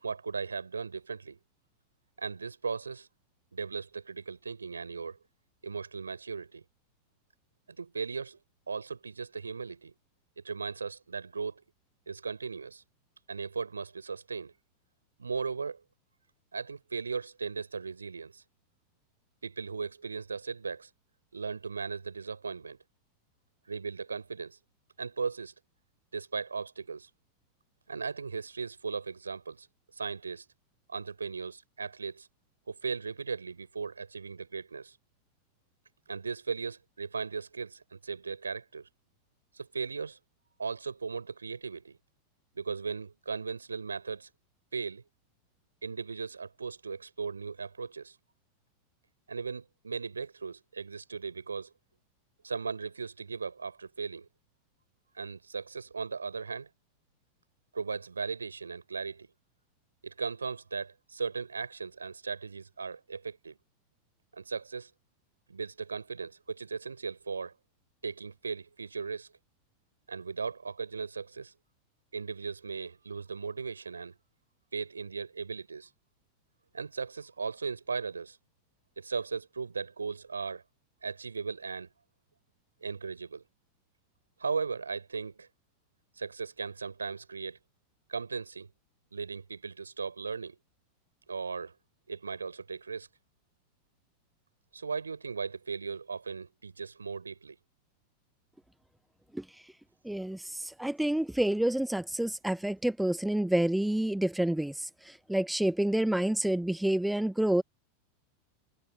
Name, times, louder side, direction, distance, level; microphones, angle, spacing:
voice 1, 0.0-1.4 2.2-3.1 3.5-5.2 5.6-6.6 7.7-8.4 8.7-9.9 10.4-11.6 12.1-12.8 13.3-14.5 15.2-15.8 16.5-18.4 19.4-20.9 21.3-22.8 23.7-24.6 25.0-25.5 26.1-27.1 27.9-29.7 29.9-30.4 30.9-32.3 32.7-35.0 36.1-38.9 39.5-40.2 40.6-42.0 42.5-44.3 44.7-45.0 45.8-48.1 49.3-51.7 52.4-54.3 55.1-56.7 57.7-59.3 60.0-63.6 64.3-64.9 65.5-67.5 68.0-69.3 70.1-71.5 72.1-74.1 74.7-75.9 76.7-78.4 79.0-80.6 81.0-81.9 82.8-83.4 84.4-85.5 86.2-87.6 88.1-88.7 89.1-90.5 91.3-91.7 92.1-93.1 94.7-97.6, right 5 dB, 75° right, 4.8 m, -37 dB
voice 2, 100.0-107.6, right 1 dB, 5° right, 0.7 m, -28 dB
figure-of-eight pair, 85°, 0 cm